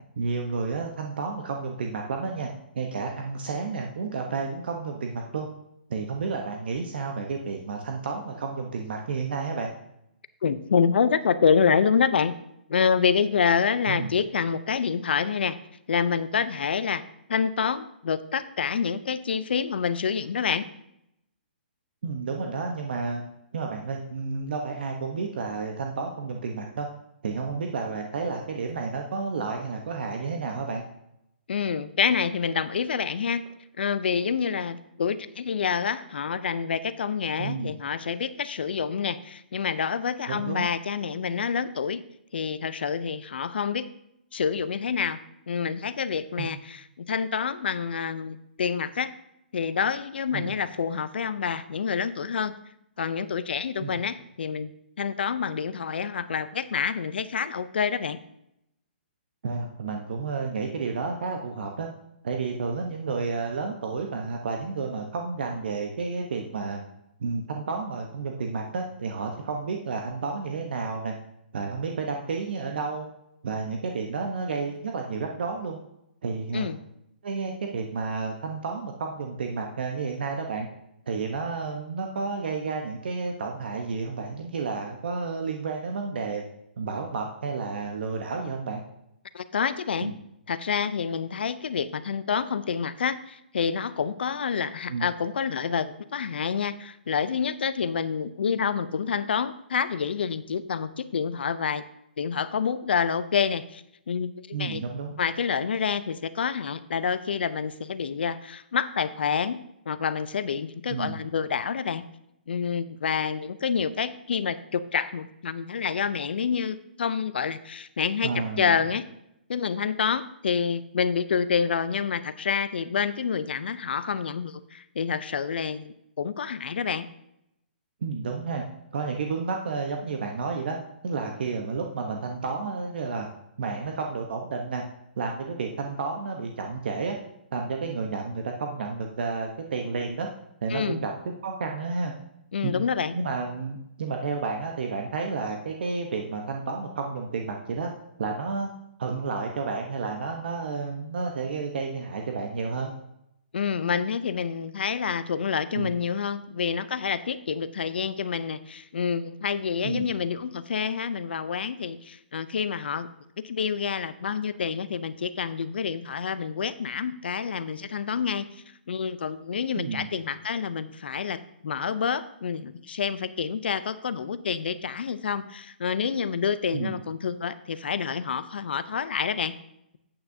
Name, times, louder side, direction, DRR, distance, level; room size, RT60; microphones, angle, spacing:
voice 1, 0.2-5.5 5.9-9.7 13.9-14.1 22.0-23.2 23.5-26.9 27.2-30.8 37.4-37.7 40.3-40.7 46.4-46.5 50.3-50.5 53.8-53.9 59.4-61.9 62.2-66.8 67.2-71.1 71.5-73.1 73.4-75.8 76.2-76.7 77.2-80.7 81.1-86.4 86.8-88.8 90.0-90.1 94.9-95.1 104.5-105.2 110.9-111.2 118.2-118.7 128.0-128.6 128.9-130.8 131.0-133.3 133.6-134.8 135.2-137.2 137.5-140.3 140.6-141.1 141.4-142.1 142.6-142.8 143.1-147.9 148.2-148.7 149.0-152.9 155.7-155.9 159.8-160.1 169.7-170.1 176.7-177.0, right 4 dB, 65° right, 2 dB, 0.9 m, -31 dB
voice 2, 10.4-12.3 12.7-15.6 15.9-17.0 17.3-20.7 31.5-33.4 33.8-42.0 42.3-43.9 44.3-45.2 45.5-49.1 49.5-52.5 53.0-54.7 55.0-58.2 76.5-76.8 89.3-90.1 90.5-101.8 102.2-104.8 105.2-109.6 109.9-112.0 112.5-119.0 119.5-127.1 140.7-141.0 142.5-143.1 153.5-163.1 163.4-168.5 168.9-179.5, left 6 dB, 70° left, 15 dB, 0.5 m, -27 dB
8.7 x 8.6 x 2.7 m, 0.81 s
hypercardioid pair, 135°, 6 cm